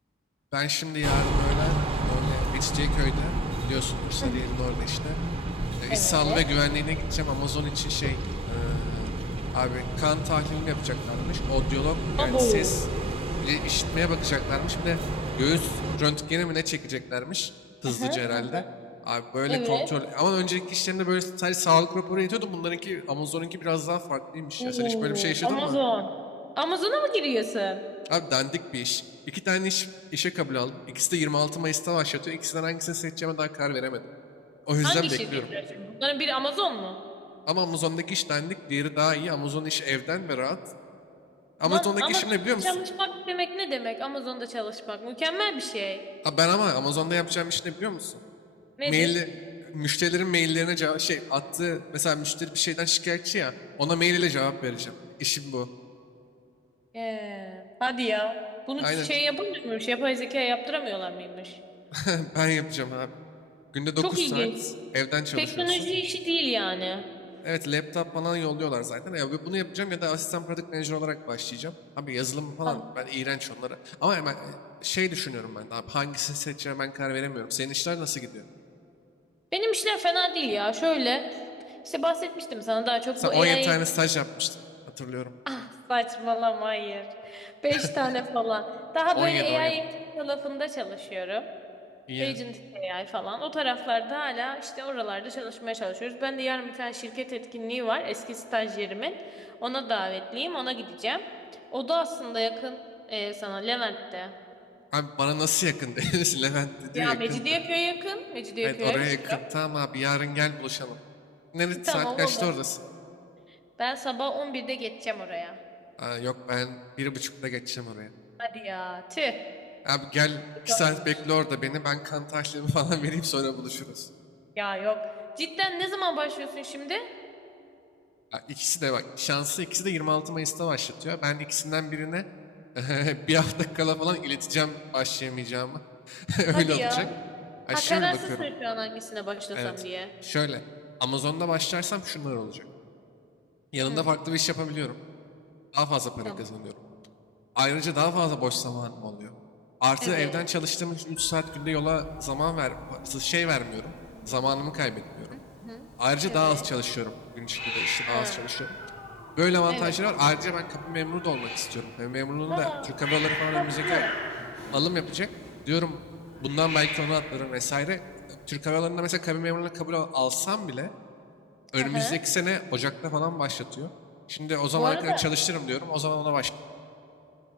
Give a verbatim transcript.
Ben şimdi yarın öğlen böyle Mecidiyeköy'de biliyorsunuz Hı hı. Sarıyer'in orada işte. E, iş sağlığı ve Evet. güvenliğine gideceğim. Amazon için şey e, abi kan tahlilini yapacaklarmış. Odyolog yani Abo. ses bile işitmeye bakacaklarmış. Bir de göğüs röntgeni mi ne çekeceklermiş. Hı Hızlıca hı. herhalde. Abi böyle Evet. kontrol. Ama önceki işlerinde böyle sadece sağlık raporu yetiyordu. Bunlarınki Amazon'unki biraz daha farklıymış ya. Sen hiç böyle bir şey Oo, yaşadın mı? Amazon. Amazon'a mı giriyorsun? Abi dandik bir iş. İki tane iş, işe kabul aldım. İkisi de yirmi altı Mayıs'ta başlatıyor. İkisinden hangisini seçeceğime daha karar veremedim. O yüzden Hangi bekliyorum. şirketler? Bunların biri Amazon mu? Ama Amazon'daki iş dandik, diğeri daha iyi. Amazon işi evden ve rahat. Ama Amazon'daki işim ne biliyor musun? çalışmak demek ne demek? Amazon'da çalışmak. Mükemmel bir şey. Ha ben ama Amazon'da yapacağım iş ne biliyor musun? Nedir? Maili, müşterilerin maillerine cevap şey attığı mesela müşteri bir şeyden şikayetçi ya ona mail ile cevap vereceğim. İşim bu. Ee, hadi ya. Bunu Aynen. şey yapamıyor muymuş? Yapay zeka yaptıramıyorlar mıymış? Ben yapacağım abi. Günde Çok dokuz ilginç. saat evden çalışıyorsun. Teknoloji işi değil yani. Evet laptop falan yolluyorlar zaten. Ya bunu yapacağım ya da asistan product manager olarak başlayacağım. Abi yazılım falan Tamam. ben iğrenç onlara. Ama hemen şey düşünüyorum ben de abi hangisini seçeceğime ben karar veremiyorum. Senin işler nasıl gidiyor? Benim işler fena değil ya. Şöyle, işte bahsetmiştim sana daha çok Sen bu on yedi A I... tane staj yapmıştın hatırlıyorum. Ah saçmalama hayır. beş tane falan. Daha böyle on yedi, A I tarafında çalışıyorum. İyi. Agent A I falan. O taraflarda hala işte oralarda çalışmaya çalışıyoruz. Ben de yarın bir tane şirket etkinliği var. Eski stajyerimin. Ona davetliyim. Ona gideceğim. O da aslında yakın e, sana Levent'te. Abi bana nasıl yakın değil Levent'te diyor Ya yakın. Mecidiyeköy'e yakın. Mecidiyeköy'e Evet oraya yakın. Tamam abi yarın gel buluşalım. Nerede Tamam saat kaçta olur. oradasın? Ben sabah on birde geçeceğim oraya. Aa, yok ben bir buçukta geçeceğim oraya. Hadi ya tüh. Abi gel iki saat bekle orada beni ben kan tahlilimi falan vereyim sonra buluşuruz. Ya yok. Cidden ne zaman başlıyorsun şimdi? Ya ikisi de bak şanslı ikisi de yirmi altı Mayıs'ta başlatıyor. Ben ikisinden birine bir hafta kala falan ileteceğim başlayamayacağımı. Öyle Hadi ya. olacak. Ha, Ha, şimdi kararsızsın bakıyorum. şu an hangisine başlasam Evet. diye. Şöyle Amazon'da başlarsam şunlar olacak. Yanında Hı. farklı bir iş yapabiliyorum. Daha fazla para Tamam. kazanıyorum. Ayrıca daha fazla boş zamanım oluyor. Artı Evet. evden çalıştığım için üç saat günde yola zaman ver, şey vermiyorum. Zamanımı kaybetmiyorum. Ayrıca daha az Evet. çalışıyorum. Gün içinde de işte daha az Ha. çalışıyorum. Böyle Evet. avantajları var. Ayrıca ben kapı memuru da olmak istiyorum. Ve memurluğunu da Ha. Türk Hava Yolları falan önümüzdeki ay alım yapacak. Diyorum bundan belki onu atlarım vesaire. Türk Hava Yolları'nda mesela kabin memurluğuna kabul al- alsam bile önümüzdeki sene Ocak'ta falan başlatıyor. Şimdi o Bu zamana kadar arada çalıştırırım diyorum. O zaman ona başlayayım.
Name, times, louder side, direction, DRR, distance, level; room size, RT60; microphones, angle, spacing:
voice 1, 0.5-3.3 3.6-5.2 5.8-8.2 8.5-9.1 9.5-12.8 13.4-15.0 15.4-17.5 17.8-18.6 19.1-25.8 28.1-29.0 29.3-34.0 34.7-35.5 37.5-40.6 41.6-42.7 46.2-48.2 48.9-49.3 49.7-53.5 53.8-54.9 55.2-55.7 58.8-59.1 61.9-63.1 63.7-64.5 64.9-65.8 67.4-78.4 83.2-84.6 85.0-85.3 87.7-87.9 89.2-89.7 92.1-92.4 104.9-107.4 108.6-111.0 111.5-112.8 116.0-118.1 119.8-124.1 128.3-132.2 132.8-135.8 136.1-137.1 137.7-138.2 139.5-139.7 140.2-140.6 141.0-142.6 143.7-144.9 145.7-146.7 147.6-149.3 149.8-153.9 154.3-155.3 156.0-158.7 159.4-164.0 164.7-165.3 165.7-166.0 166.4-168.0 168.3-170.9 171.7-173.9 174.3-176.5, left 7 dB, 60° left, 15 dB, 0.3 m, -28 dB
sound 1, 1.0-16.0, right 1 dB, 30° right, 0.7 m, -29 dB
voice 2, 5.9-6.4 12.2-12.8 17.9-18.6 19.5-19.9 24.6-26.1 26.6-27.8 34.8-37.0 41.6-42.2 42.6-46.0 48.8-49.1 56.9-58.4 58.7-61.6 64.0-64.5 65.4-67.0 72.7-72.8 79.5-81.2 81.8-83.7 85.5-88.6 88.9-89.8 90.2-91.5 92.2-101.2 101.7-102.8 103.1-104.3 106.9-109.4 111.9-112.5 113.8-115.6 118.4-119.4 120.7-121.0 124.6-125.0 125.4-127.1 136.5-137.1 137.7-140.1 143.9-144.1 146.2-146.4 150.0-150.5 155.6-155.9 156.3-156.7 158.1-158.5 159.7-159.9 162.5-162.9 163.5-164.1 171.8-172.2 174.7-175.2, equal, ahead, 8 dB, 0.5 m, -29 dB
Hiss, 151.2-168.5, left 2 dB, 35° left, 1.4 m, -38 dB
15.5 x 9.4 x 7.1 m, 2.9 s
head